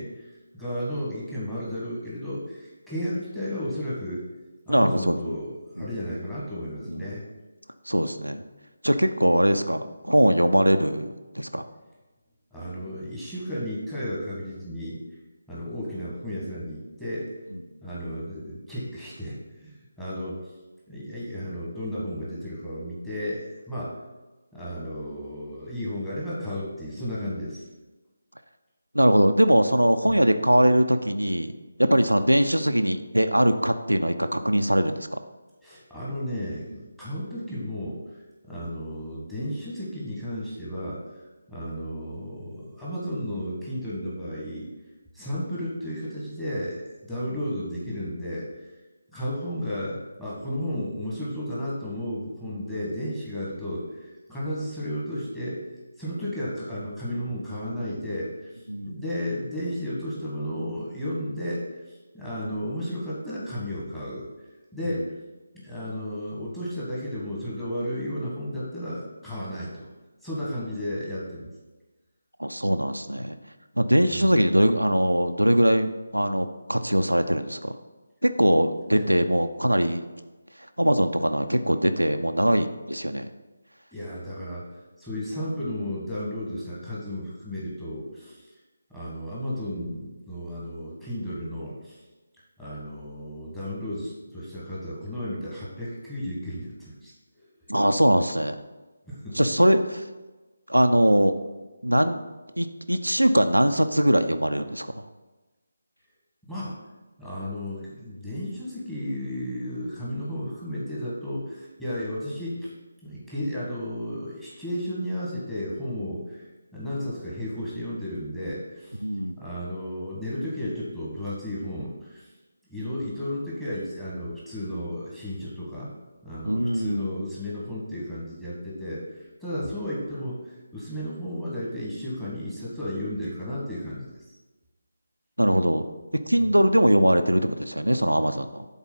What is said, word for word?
側の意見もあるだろうけれど、契約自体はおそらくアマゾンとあれじゃないかなと思いますね。そうですね。じゃあ結構あれですか、本を読まれるんですか？あのいっしゅうかんにいっかいは確実にあの大きな本屋さんに行ってあのチェックしてあのいやあのどんな本が出てるかを見て、まああのいい本があれば買うっていうそんな感じです。なるほど。でも、その本屋で買われるときに、やっぱりその電子書籍にであるかっていうのを一回確認されるんですか？あのね、買う時もあの電子書籍に関してはあの Amazon の Kindle の場合サンプルという形でダウンロードできるんで、買う本があこの本面白そうだなと思う本で電子があると必ずそれを落としてその時はあの紙の本買わないでで電子で落としたものを読んであの面白かったら紙を買うであの落としただけでもそれで終わるような本だったら買わないと、そんな感じでやってます。あ、そうなんですね。まあ電子書籍どれ、あの、どれぐらいあの活用されてるんですか？結構出て、もうかなり、アマゾンとかなんか結構出て、もう長いですよね。いやだからそういうサンプルをダウンロードした数も含めるとあの Amazon のあの Kindle のあのダウンロードした数はこの前見たらはっぴゃくきゅうじゅうきゅうになってました。ああ、そうなんですね。じゃあそれ、あの、なん、い、いっしゅうかん何冊ぐらいで読まれるんですか？まあ、あの電子書籍紙の方を含めてだといやいや私けあのシチュエーションに合わせて本を何冊か並行して読んでるんで、あの寝る時はちょっと分厚い本、移動、移動の時はあの普通の新書とかあの普通の薄めの本っていう感じでやってて、ただそうは言っても薄めの本は大体いっしゅうかんにいっさつは読んでるかなっていう感じです。なるほど。で Kindle でも読まれてるってことですよね、その Amazon の。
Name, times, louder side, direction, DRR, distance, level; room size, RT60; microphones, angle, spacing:
voice 1, 0.0-4.2 4.7-7.2 12.5-15.0 15.5-17.3 17.8-20.4 20.9-24.0 24.5-27.7 30.0-30.2 35.6-38.0 38.4-41.0 41.5-44.7 45.1-48.5 49.1-55.7 56.0-61.6 61.9-64.3 64.7-65.1 65.6-69.9 70.2-71.5 74.1-74.4 78.9-79.0 83.9-84.6 85.0-88.4 88.9-92.0 92.6-97.1 99.1-99.4 106.5-106.8 107.2-112.7 113.0-116.4 116.7-119.0 119.4-122.3 122.7-125.9 126.2-134.1 136.4-136.6, equal, 5° left, -8 dB, 1.7 m, -33 dB
voice 2, 4.7-5.4 5.8-5.9 6.9-7.1 7.9-8.4 8.8-11.7 17.5-17.6 28.9-31.5 31.8-35.2 58.7-58.9 64.9-65.0 72.4-73.4 73.8-77.7 78.2-80.0 80.8-83.3 97.7-98.6 99.3-100.1 100.7-101.3 101.8-102.2 102.6-105.1 119.0-119.4 126.5-127.1 135.4-135.9 136.3-138.7, equal, 85° right, 8 dB, 0.5 m, -21 dB
7.1 x 4.0 x 5.7 m, 1.2 s
figure-of-eight pair, 155°, 0 cm